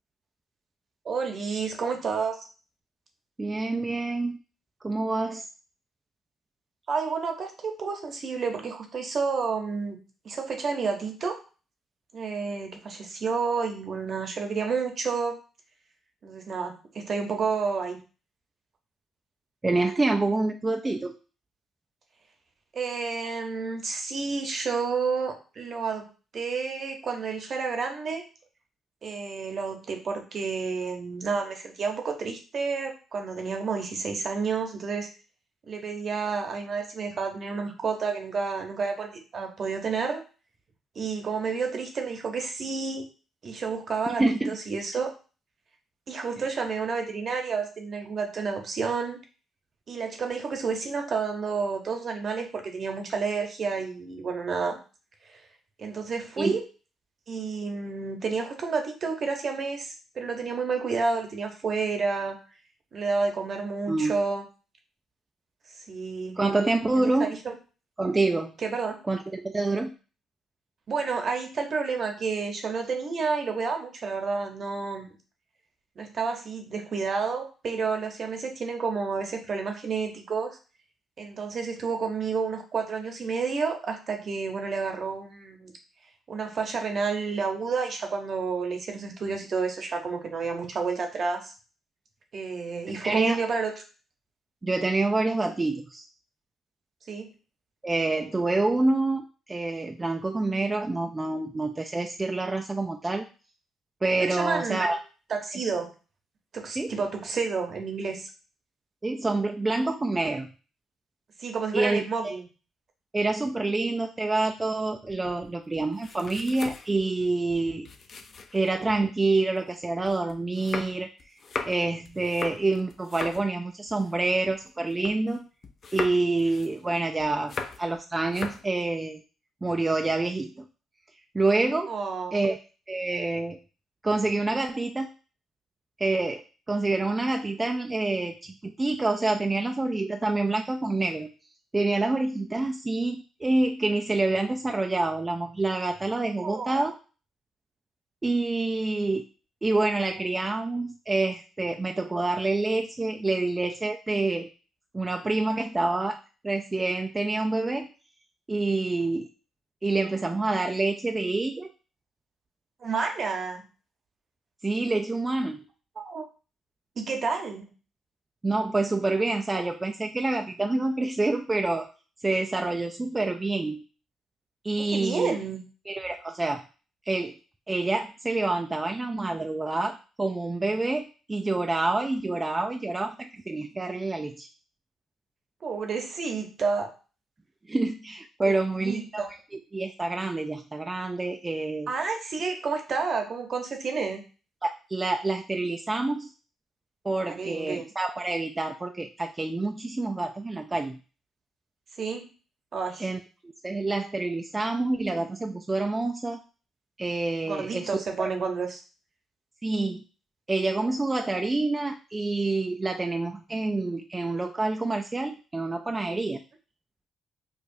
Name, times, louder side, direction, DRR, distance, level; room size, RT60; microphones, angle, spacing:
voice 1, 1.0-2.4 6.9-11.4 12.1-15.4 16.2-18.0 22.7-28.2 29.0-35.1 35.7-40.2 41.0-43.0 43.4-45.1 46.1-49.2 49.9-54.8 55.3-55.4 55.8-56.6 57.3-62.4 62.9-64.4 65.9-66.4 67.0-67.6 68.6-69.0 70.9-75.1 76.0-80.6 81.2-85.7 86.3-91.5 92.3-93.7 97.1-97.3 104.2-105.0 105.3-105.9 106.5-108.3 111.4-112.4 131.9-132.4 146.4-146.9 162.8-163.6 166.0-166.3 167.0-167.6 174.9-175.6 185.6-186.9 188.5-189.3 191.9-194.2 197.3-197.9 202.0-202.3 202.7-203.1 207.5-208.8, right 5 dB, 50° right, 4 dB, 0.8 m, -30 dB
voice 2, 3.4-4.4 4.8-5.4 19.6-21.2 44.1-44.6 46.4-46.5 56.4-56.6 63.9-64.2 66.4-67.4 68.0-68.5 69.1-70.0 93.0-93.4 94.6-96.1 97.8-103.3 104.0-105.0 106.8-106.9 109.0-110.5 111.7-112.3 113.1-117.9 118.5-121.4 121.6-125.4 125.9-129.2 129.6-130.6 131.3-131.9 132.3-132.6 132.9-133.6 134.0-135.1 136.0-136.4 136.7-141.3 141.7-147.0 148.2-149.3 149.6-154.5 154.9-156.2 156.4-157.9 158.5-159.3 159.8-161.7 164.6-165.6 168.4-171.9 172.2-173.8 174.6-175.4 175.9-176.6 177.1-177.3 177.7-184.5 187.7-191.9 194.6-196.3 197.0-201.0 203.0-203.2 203.6-206.4 207.0-207.9 208.2-208.3 209.6-210.0 210.5-216.4, right 2 dB, 20° right, 4 dB, 0.3 m, -27 dB
sound 1, 115.1-119.1 119.6-125.4 125.6-128.7, left 4 dB, 50° left, 0.5 m, -39 dB
4.7 x 2.4 x 2.6 m, 0.35 s
cardioid pair, 90°, 0 cm